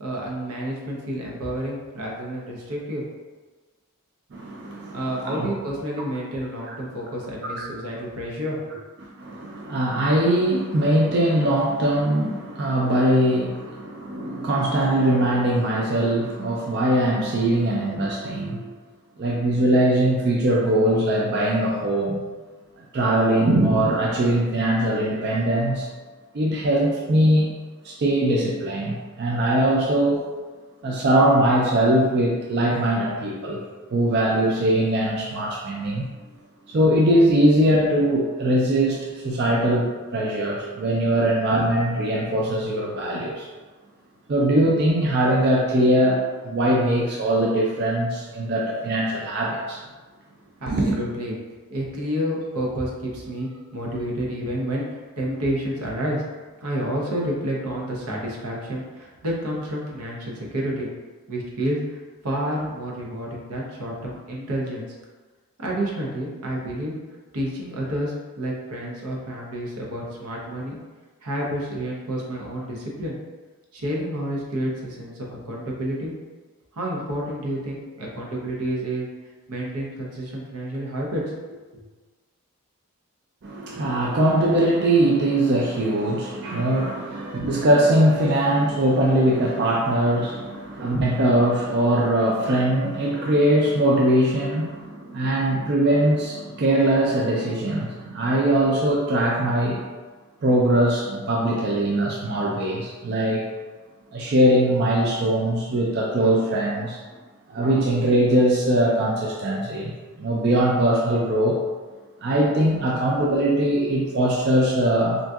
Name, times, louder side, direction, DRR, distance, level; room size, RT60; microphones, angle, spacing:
voice 1, 0.0-3.1 4.9-8.8 50.6-51.4 51.7-56.2 56.6-60.9 61.3-64.9 65.6-66.9 67.3-70.8 71.2-73.2 73.7-76.1 76.7-79.1 79.5-81.9, right 1 dB, 85° right, -3 dB, 0.7 m, -29 dB
voice 2, 4.3-5.5 9.2-18.7 19.2-22.2 22.9-25.9 26.3-27.5 27.8-30.3 30.8-33.6 33.9-36.1 36.7-43.5 44.3-49.8 50.7-50.9 83.4-99.8 100.4-103.4 104.1-107.0 107.5-109.9 110.2-111.6 112.2-115.2, right 1 dB, 50° right, -3 dB, 0.4 m, -21 dB
3.8 x 2.6 x 2.3 m, 1.3 s
head